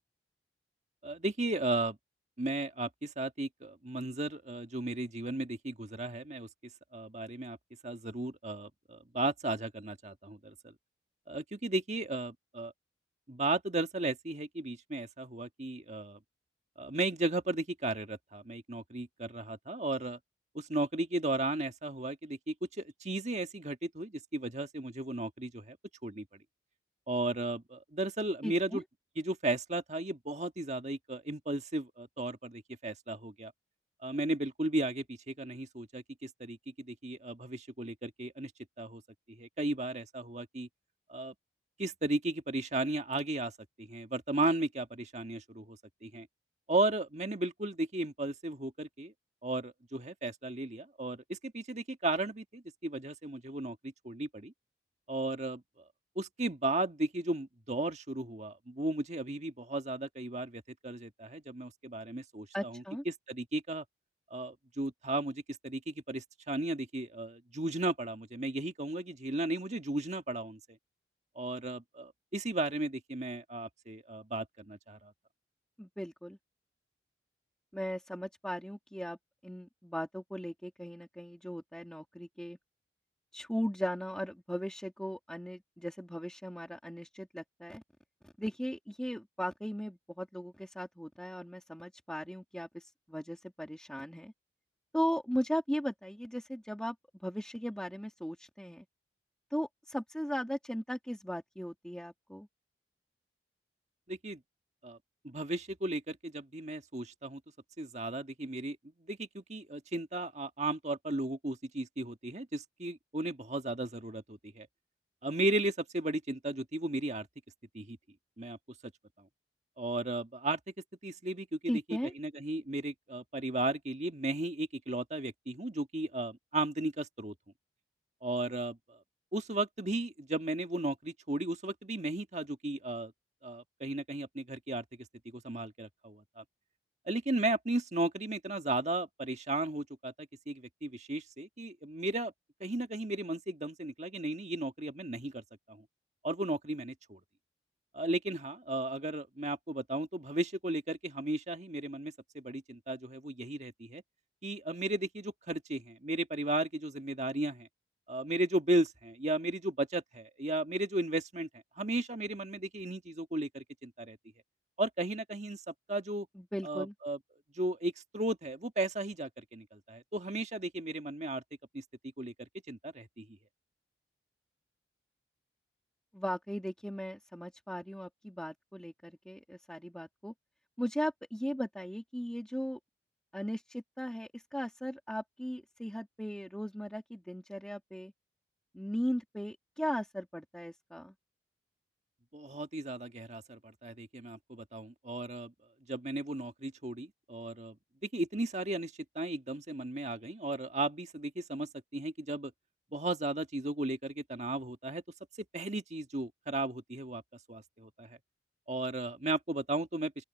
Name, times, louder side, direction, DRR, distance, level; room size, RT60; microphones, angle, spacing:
voice 1, 1.0-2.0 2.4-6.5 6.9-7.6 7.8-10.7 11.3-12.7 13.3-16.2 16.8-20.2 20.5-25.8 26.0-26.3 27.1-28.8 29.2-33.5 34.0-38.5 38.8-39.0 39.3-40.7 41.1-41.3 41.8-43.5 43.8-46.3 46.7-49.1 49.4-54.5 55.1-55.6 56.1-63.8 64.3-70.6 71.3-75.1 104.1-104.4 104.8-105.0 105.2-107.4 107.8-108.8 109.1-114.7 115.2-117.3 117.7-118.0 118.4-118.6 119.8-120.6 121.0-127.3 128.2-129.0 129.3-133.1 133.4-134.8 135.2-136.4 137.1-142.3 142.6-145.4 145.7-145.8 146.2-147.2 147.9-154.0 154.4-157.7 158.1-161.5 161.8-164.2 164.8-165.6 165.9-166.3 166.6-167.2 167.5-171.4 171.7-171.8 172.2-173.3 192.3-195.5 195.9-197.7 198.0-202.5 202.9-205.0 205.5-207.2 207.5-208.2 208.7-210.2, right 2 dB, 40° right, 1.6 m, -35 dB
voice 2, 28.4-28.8 62.5-63.0 75.8-76.4 77.7-79.2 79.4-82.6 83.3-87.8 88.2-94.3 94.9-97.0 97.2-98.9 99.5-102.5 121.7-122.1 166.4-166.9 176.1-180.3 180.8-182.8 183.3-188.1 188.7-191.1, equal, 5° left, 1.9 m, -37 dB
open air
head